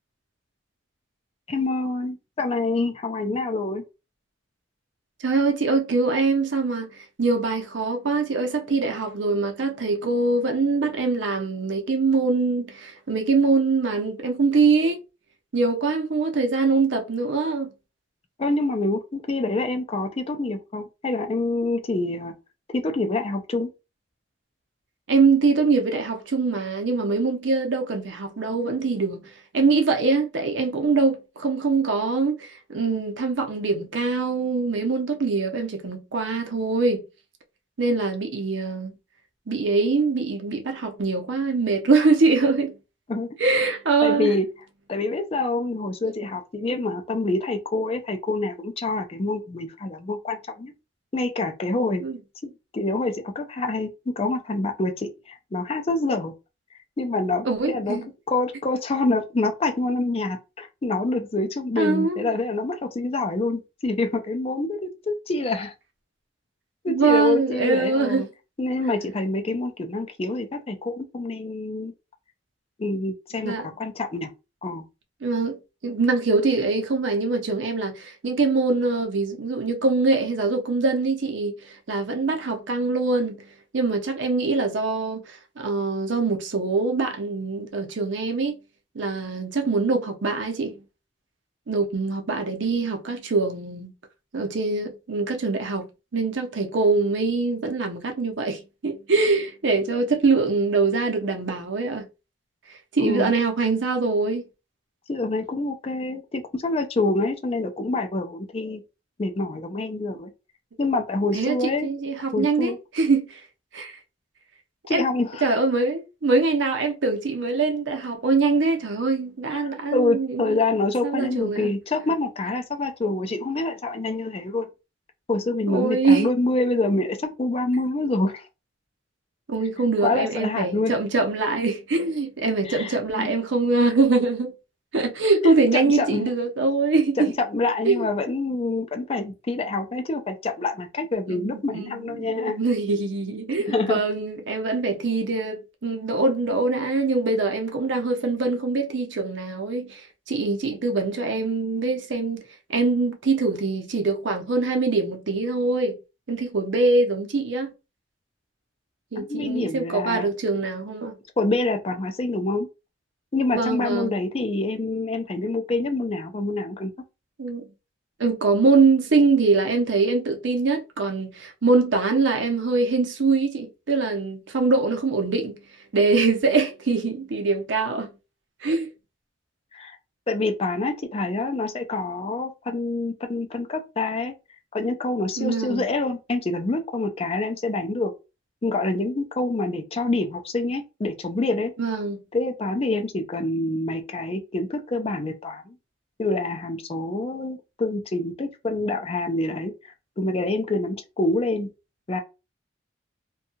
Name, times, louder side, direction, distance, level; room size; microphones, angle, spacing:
voice 1, 1.5-3.8 18.4-22.3 22.7-23.7 43.1-43.3 44.0-44.5 44.9-50.7 51.1-52.0 52.7-56.3 57.0-65.7 66.8-68.3 68.6-71.9 72.8-74.3 74.6-74.9 103.0-103.3 105.1-108.8 109.2-110.3 110.8-111.9 112.3-112.8 114.9-115.5 119.5-124.7 125.3-128.5 130.0-131.0 132.6-133.3 135.4-136.3 137.2-142.6 143.7-144.0 159.2-160.3 161.4-162.7 163.3-166.9 179.7-180.0 180.3-184.3 184.7-188.1 188.6-191.7 192.3-195.8 196.2-199.7 200.2-201.7 202.1-202.2, left 2 dB, 30° left, 0.4 m, -26 dB
voice 2, 5.2-15.0 15.5-17.7 25.1-29.2 29.5-37.0 37.8-38.9 39.5-42.7 43.4-44.3 52.0-52.2 57.4-58.1 61.8-62.3 66.9-68.2 73.3-73.7 75.2-75.6 75.8-83.5 83.7-85.2 85.6-88.6 88.9-90.8 91.7-93.9 94.3-95.9 96.1-102.1 102.9-104.4 111.3-113.4 113.7-114.0 114.9-115.0 115.4-120.6 121.0-121.7 125.7-126.3 129.5-134.5 134.9-137.3 137.9-138.1 141.3-150.0 150.3-152.4 152.7-155.9 156.3-157.7 159.1-161.1 163.5-164.2 167.4-167.7 168.2-175.6 175.9-178.1 178.6-178.9 185.4-185.8 191.8-192.2, right 3 dB, 85° right, 0.6 m, -23 dB
2.7 x 2.3 x 2.7 m
head